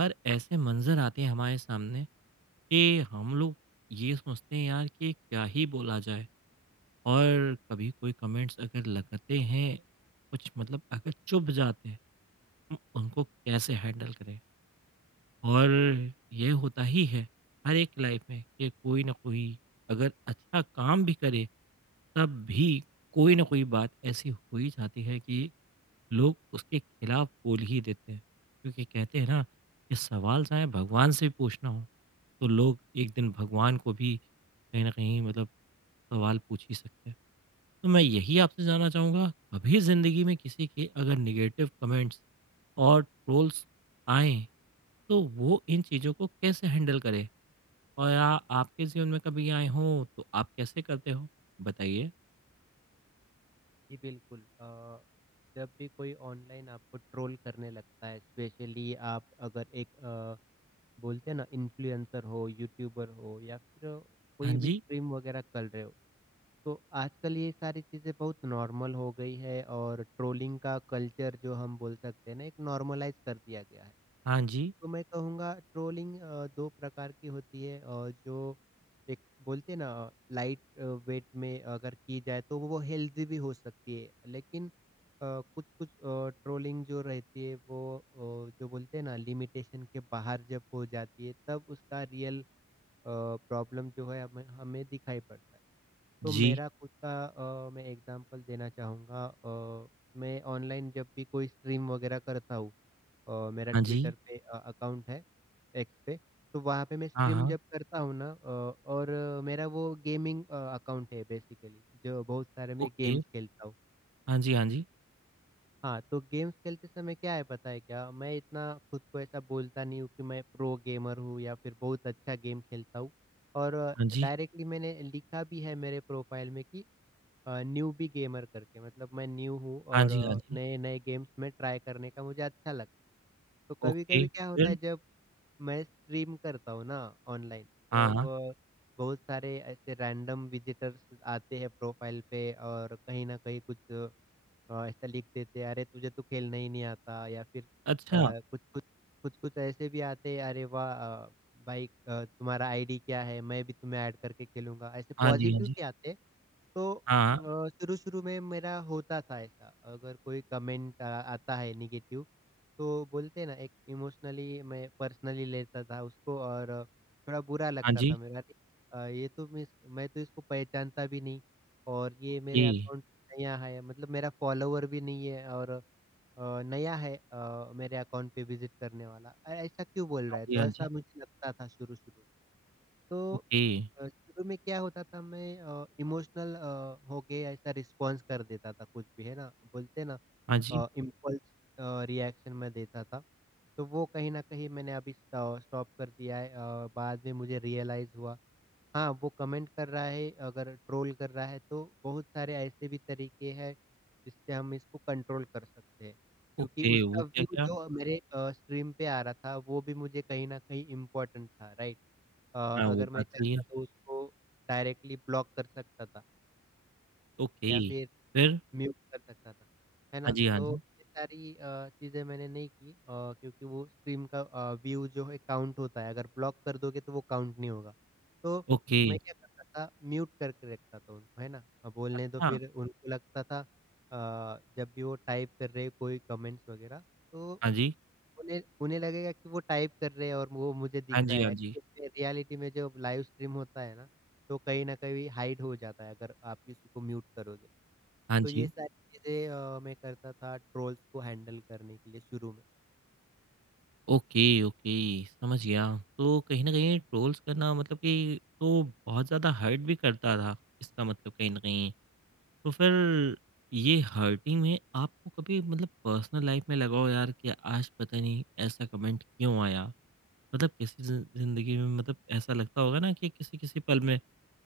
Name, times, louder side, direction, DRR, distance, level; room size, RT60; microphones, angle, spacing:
voice 1, 0.0-2.1 2.7-3.5 3.9-6.3 7.0-9.0 9.3-9.8 10.4-12.0 12.7-14.4 15.4-17.3 17.6-19.6 19.9-21.5 22.2-22.8 23.1-25.5 26.1-28.2 28.6-29.5 29.9-31.9 32.4-34.2 34.7-35.5 36.1-36.8 37.1-37.2 37.8-42.2 42.8-43.6 44.1-44.5 45.1-47.3 48.0-50.1 50.3-51.3 51.6-52.1 64.4-64.8 74.3-74.7 96.2-96.6 103.7-104.1 107.2-107.5 112.8-113.2 114.3-114.8 124.0-124.3 129.9-130.4 133.8-134.3 134.6-134.8 137.9-138.3 147.9-148.3 155.2-155.7 157.1-157.4 167.8-168.2 172.5-172.9 180.5-180.7 183.5-183.9 190.5-190.8 206.6-207.7 212.8-213.6 217.4-217.9 218.3-218.6 220.2-220.8 228.7-229.2 232.4-232.6 237.6-237.9 241.1-241.7 248.3-248.7 254.1-260.6 261.0-261.9 262.6-263.4 263.7-265.1 265.4-269.9 270.5-273.3 273.6-274.2, right 4 dB, 80° right, 0.7 m, -28 dB
voice 2, 53.9-55.0 55.6-56.8 57.1-60.4 61.0-64.0 64.4-65.9 66.7-73.9 74.8-78.6 79.1-79.2 79.5-83.6 83.9-84.7 85.2-92.4 93.0-95.4 96.2-96.7 97.0-99.9 100.1-102.7 103.3-105.2 105.7-106.2 106.5-113.7 115.8-123.1 123.5-126.8 127.5-132.9 133.8-135.0 135.6-137.7 137.9-138.5 139.0-144.1 144.7-147.6 148.1-148.4 149.2-151.3 151.7-156.2 156.8-157.0 157.3-162.3 162.8-166.9 167.3-167.8 168.1-168.4 168.9-171.4 171.9-173.0 173.3-175.8 176.4-179.7 180.0-182.0 183.1-183.4 184.0-184.1 184.4-190.2 190.7-191.4 191.8-193.2 193.8-198.4 198.9-203.8 204.5-204.8 205.1-205.7 206.0-206.1 206.6-211.9 212.5-213.4 213.7-214.3 214.7-215.7 216.0-216.1 217.7-218.1 218.7-219.5 220.1-220.8 221.1-227.9 228.4-228.6 229.1-229.2 229.7-230.8 231.1-233.7 234.1-237.0 237.3-237.6 238.4-241.5 242.0-244.1 244.5-247.6 248.4-248.9 249.2-252.6, right 1 dB, 15° right, 1.8 m, -38 dB
open air
head